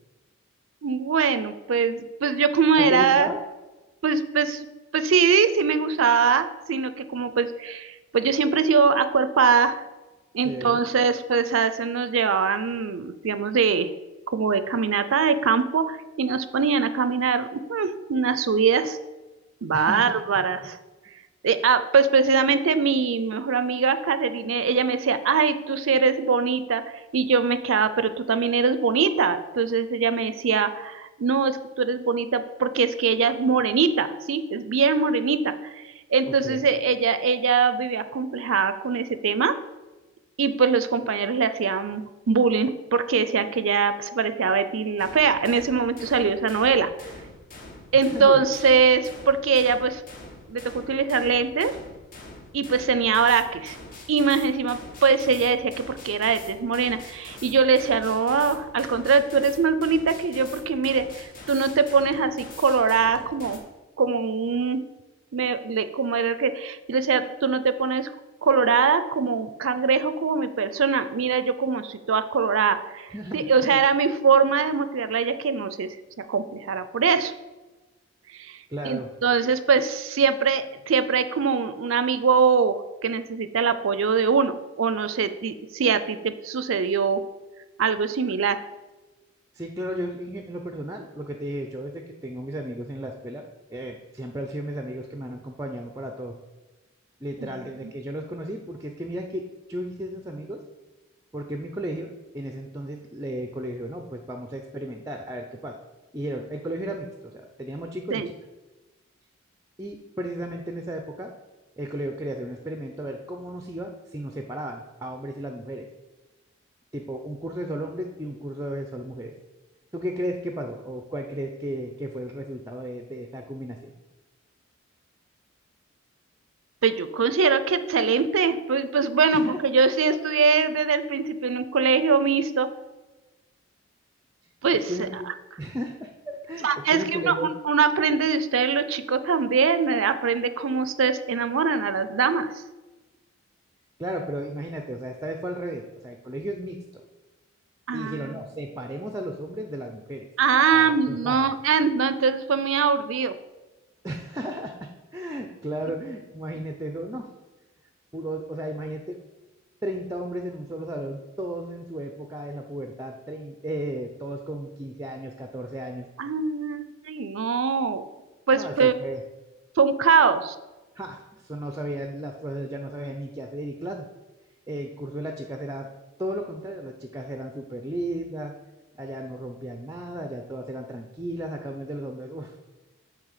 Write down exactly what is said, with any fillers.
Bueno, pues, pues yo como ¿No te era, gusta? pues, pues, pues sí, sí me gustaba, sino que como pues, pues yo siempre he sido acuerpada, Sí. entonces pues a veces nos llevaban, digamos, de, como de caminata de campo y nos ponían a caminar mm, unas subidas bárbaras. Eh, ah, pues precisamente mi mejor amiga Caterine, ella me decía, ay, tú sí eres bonita, y yo me quedaba, pero tú también eres bonita. Entonces ella me decía, no, es que tú eres bonita porque es que ella es morenita, ¿sí? Es bien morenita. Ok. Entonces eh, ella, ella vivía complejada con ese tema y pues los compañeros le hacían bullying porque decían que ella se parecía a Betty la Fea. En ese momento salió esa novela. Entonces, porque ella pues le tocó utilizar lentes y pues tenía braques. Y más encima, pues ella decía que porque era de tez morena. Y yo le decía, no, al contrario, tú eres más bonita que yo porque mire, tú no te pones así colorada como, como un, me, le, como era que, yo le decía, tú no te pones colorada como un cangrejo como mi persona, mira yo como estoy toda colorada. Sí, o sea, era mi forma de motivarla a ella que no se, se acomplejara por eso. Claro. Entonces, pues siempre, siempre hay como un, un amigo que necesita el apoyo de uno, o no sé ti- si a ti te sucedió algo similar. Sí, claro, yo en en lo personal, lo que te dije, yo desde que tengo mis amigos en la escuela, eh, siempre han sido mis amigos que me han acompañado para todo. Literal, desde que yo los conocí, porque es que mira que yo hice esos amigos, porque en mi colegio, en ese entonces, el colegio, no, pues vamos a experimentar, a ver qué pasa. Y dijeron, el colegio era mixto, o sea, teníamos chicos y chicas. Sí, Y precisamente en esa época, el colegio quería hacer un experimento a ver cómo nos iba si nos separaban a hombres y las mujeres. Tipo, un curso de solo hombres y un curso de solo mujeres. ¿Tú qué crees que pasó? ¿O cuál crees que, que fue el resultado de, de esa combinación? pues yo considero que excelente. Pues, pues bueno, porque yo sí estudié desde el principio en un colegio mixto, Es que pues ah, mi, es que es mi que uno, colegio, uno aprende de ustedes, los chicos también, eh, aprende cómo ustedes enamoran a las damas. claro, pero imagínate, o sea, esta vez fue al revés. O sea, el colegio es mixto. Y dijeron, no, Ah, separemos a los hombres de las mujeres. A ah, ver qué no, pasa. ah, no, entonces fue muy aburrido. Claro, imagínate eso, no. Puro, o sea, imagínate treinta hombres en un solo salón, todos en su época de la pubertad, trein- eh, todos con quince años, catorce años. Ay, no, pues No, eso fue, fue. fue un caos. Ja, eso no sabían, las cosas ya no sabían ni qué hacer y claro. El curso de las chicas era todo lo contrario, las chicas eran súper lindas, allá no rompían nada, allá todas eran tranquilas, a cambio de los hombres, uf,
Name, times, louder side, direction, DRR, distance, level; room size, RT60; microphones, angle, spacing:
voice 1, 0.8-3.3 4.0-4.7 4.9-9.8 10.3-13.9 14.3-19.0 19.6-20.8 21.4-26.8 27.1-39.6 40.4-46.9 47.9-50.0 50.5-51.8 52.5-53.8 54.1-63.6 64.0-64.8 65.3-68.1 68.4-77.3 78.4-78.6 78.8-87.2 87.8-88.6 97.4-97.9 108.1-108.3 126.8-132.7 134.6-134.9 136.6-142.5 147.9-148.4 150.4-153.4 166.2-168.0 168.5-168.9 169.8-170.6, right 5 dB, 75° right, 13 dB, 0.5 m, -22 dB
voice 2, 2.8-3.4 10.4-10.8 19.7-20.2 36.3-36.6 47.9-48.6 73.1-73.8 78.7-79.1 89.5-93.5 93.7-96.4 97.2-99.4 99.7-100.6 101.3-105.8 106.1-108.3 109.8-111.3 111.8-115.9 116.9-119.3 119.9-123.9 129.3-129.6 134.7-135.3 135.6-137.5 144.0-147.0 147.9-150.3 150.7-151.5 154.0-157.3 158.1-159.2 159.8-166.1 168.5-169.2 170.9-174.1 174.7-175.9 176.2-178.5 179.0-182.5, right 1 dB, 15° right, 4 dB, 0.5 m, -34 dB
sound 1, 45.0-63.6, left 2 dB, 40° left, 1.1 m, -44 dB
8.8 x 3.3 x 6.6 m, 1.1 s
head